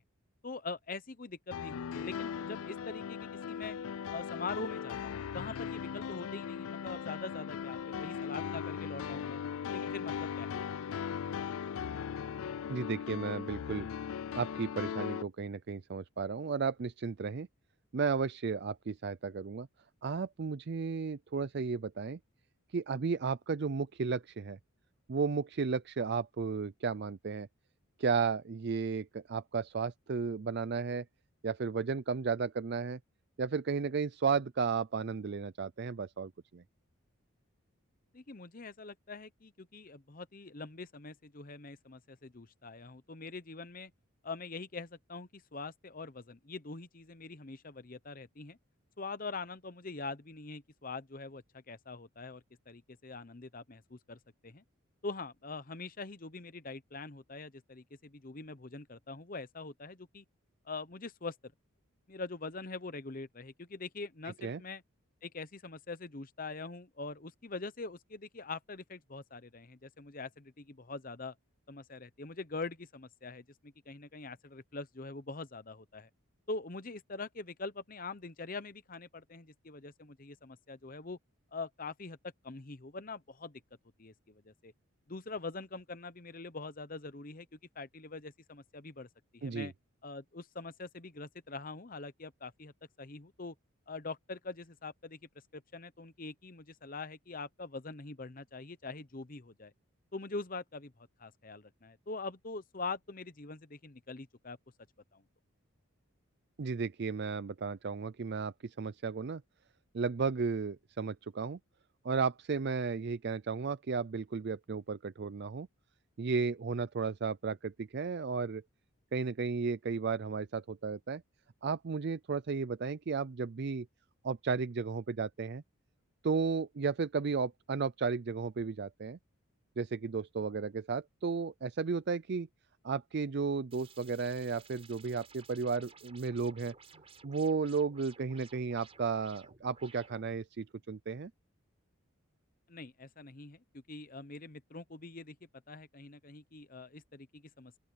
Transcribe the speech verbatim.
तो अ, ऐसी कोई दिक्कत नहीं होती है। लेकिन जब इस तरीके के किसी मैं अ, समारोह में जाता हूँ, वहाँ पर ये विकल्प होते ही नहीं है। मतलब ज़्यादा से ज़्यादा क्या, फिर वही सलाद खा कर के लौट आऊँगा, लेकिन फिर मतलब क्या है? जी देखिए, मैं बिल्कुल आपकी परेशानी को कहीं न कहीं समझ पा रहा हूँ और आप निश्चिंत रहें, मैं अवश्य आपकी सहायता करूँगा। आप मुझे थोड़ा-सा ये बताएँ कि अभी आपका जो मुख्य लक्ष्य है, वो मुख्य लक्ष्य आप क्या मानते हैं? क्या ये क आपका स्वास्थ्य बनाना है या फिर वज़न कम-ज़्यादा करना है या फिर कहीं न कहीं स्वाद का आप आनंद लेना चाहते हैं, बस और कुछ नहीं? देखिए, मुझे ऐसा लगता है कि क्योंकि अ, बहुत ही लंबे समय से जो है मैं इस समस्या से जूझता आया हूँ, तो मेरे जीवन में अ, मैं यही कह सकता हूँ कि स्वास्थ्य और वज़न, ये दो ही चीज़ें मेरी हमेशा वरीयता रहती हैं। स्वाद और आनंद तो मुझे याद भी नहीं है कि स्वाद जो है वो अच्छा कैसा होता है और किस तरीके से आनंदित आप महसूस कर सकते हैं। तो हाँ, अ, हमेशा ही जो भी मेरी डाइट प्लान होता है या जिस तरीके से भी जो भी मैं भोजन करता हूँ, वो ऐसा होता है जो कि अ, मुझे स्वस्थ रखे। मेरा जो वज़न है वो रेगुलेट रहे, क्योंकि देखिए ना ठीक सिर्फ़ है। मैं एक ऐसी समस्या से जूझता आया हूँ और उसकी वजह से उसके देखिए आफ्टर इफ़ेक्ट्स बहुत सारे रहे हैं। जैसे मुझे एसिडिटी की बहुत ज़्यादा समस्या रहती है, मुझे गर्ड की समस्या है जिसमें कि कहीं न कहीं एसिड रिफ्लक्स जो है वो बहुत ज़्यादा होता है। तो मुझे इस तरह के विकल्प अपनी आम दिनचर्या में भी खाने पड़ते हैं, जिसकी वजह से मुझे ये समस्या जो है वो अ, काफ़ी हद तक कम ही हो, वरना बहुत दिक्कत होती है इसकी वजह से। दूसरा, वज़न कम करना भी मेरे लिए बहुत ज़्यादा ज़रूरी है, क्योंकि फैटी लिवर जैसी समस्या भी बढ़ सकती है। मैं जी। अ, उस समस्या से भी ग्रसित रहा हूँ, हालाँकि अब काफ़ी हद तक सही हूँ। तो अ, डॉक्टर का जिस हिसाब का देखिए प्रिस्क्रिप्शन है, तो उनकी एक ही मुझे सलाह है कि आपका वज़न नहीं बढ़ना चाहिए, चाहे जो भी हो जाए। तो मुझे उस बात का भी बहुत ख़ास ख़्याल रखना है। तो अब तो स्वाद तो मेरे जीवन से देखिए निकल ही चुका है, आपको सच बताऊँ तो। जी देखिए, मैं बताना चाहूँगा कि मैं आपकी समस्या को ना लगभग समझ चुका हूँ और आपसे मैं यही कहना चाहूँगा कि आप बिल्कुल भी अपने ऊपर कठोर ना हों। ये होना थोड़ा-सा प्राकृतिक है और कहीं न कहीं ये कई बार हमारे साथ होता रहता है। आप मुझे थोड़ा-सा ये बताएँ कि आप जब भी औपचारिक जगहों पे जाते हैं, तो या फिर कभी औप अनौपचारिक जगहों पे भी जाते हैं, जैसे कि दोस्तों वगैरह के साथ, तो ऐसा भी होता है कि आपके जो दोस्त वगैरह हैं या फिर जो भी आपके परिवार में लोग हैं, वो लोग कहीं न कहीं आपका आपको क्या खाना है इस चीज़ को चुनते हैं? नहीं, ऐसा नहीं है, क्योंकि अ, मेरे मित्रों को भी ये देखिए पता है कहीं न कहीं कि अ, इस तरीके की समस्या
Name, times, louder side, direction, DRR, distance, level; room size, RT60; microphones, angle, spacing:
voice 1, 0.4-3.8 4.1-9.4 9.7-10.8 38.1-43.9 44.2-48.6 49.0-54.6 55.0-60.2 60.7-61.5 62.1-64.8 65.2-71.3 71.7-76.1 76.5-81.2 81.5-82.2 82.4-83.6 84.0-84.7 85.1-87.5 87.7-89.7 90.0-92.7 93.0-93.5 93.9-95.2 95.5-99.7 100.1-104.6 105.1-105.2 142.7-145.4 145.7-147.8, left 3 dB, 40° left, 0.9 m, -43 dB
sound 1, 1.5-15.2, left 7 dB, 75° left, 0.4 m, -38 dB
voice 2, 12.7-13.9 14.3-17.5 17.9-19.7 20.0-22.2 22.7-24.6 25.1-27.5 28.0-31.0 31.4-33.0 33.4-36.6 64.4-64.6 89.4-89.7 106.6-109.4 109.9-111.6 112.0-115.7 116.2-118.6 119.1-121.2 121.6-123.9 124.2-125.6 126.2-129.2 129.8-132.5 132.8-136.7 137.2-141.3, right 5 dB, 50° right, 0.4 m, -34 dB
sound 2, 133.7-140.4, right 5 dB, 25° right, 5.8 m, -57 dB
open air
head